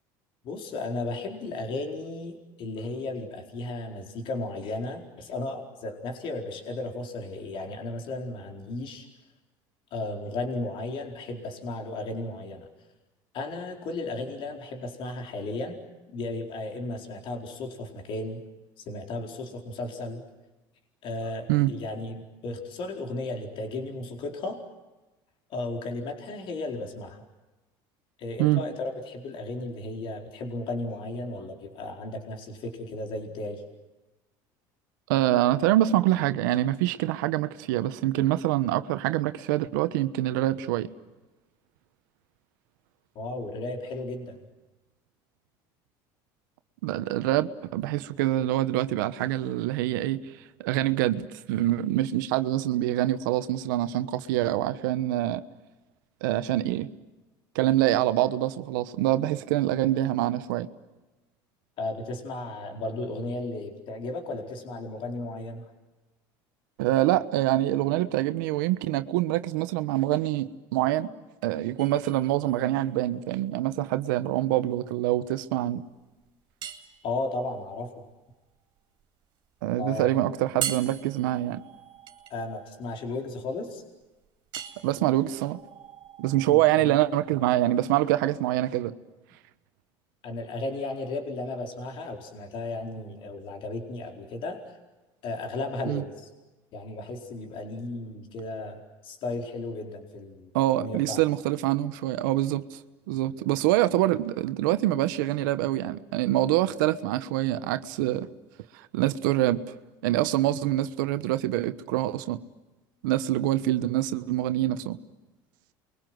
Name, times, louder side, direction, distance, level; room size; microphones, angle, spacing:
voice 1, 0.4-9.1 9.9-12.7 13.3-15.8 16.1-18.4 18.8-20.2 21.0-24.6 25.5-27.2 28.2-33.6 43.1-44.4 61.8-65.6 77.0-77.9 79.8-80.2 82.3-83.8 86.5-87.0 90.2-94.6 95.2-96.3 96.7-100.5 100.8-101.2, left 2 dB, 55° left, 4.5 m, -34 dB
voice 2, 35.1-40.9 46.8-50.2 50.6-55.4 56.2-56.9 57.5-60.7 66.8-71.1 71.4-75.8 79.6-81.6 84.8-85.6 86.2-88.9 95.8-96.0 100.5-102.8 103.1-108.3 108.7-109.6 110.0-112.4 113.0-115.0, right 14 dB, 85° right, 1.3 m, -25 dB
sound 1, 71.8-88.6, right 10 dB, 50° right, 3.8 m, -42 dB
29.5 x 23.0 x 7.8 m
supercardioid pair, 110°, 10 cm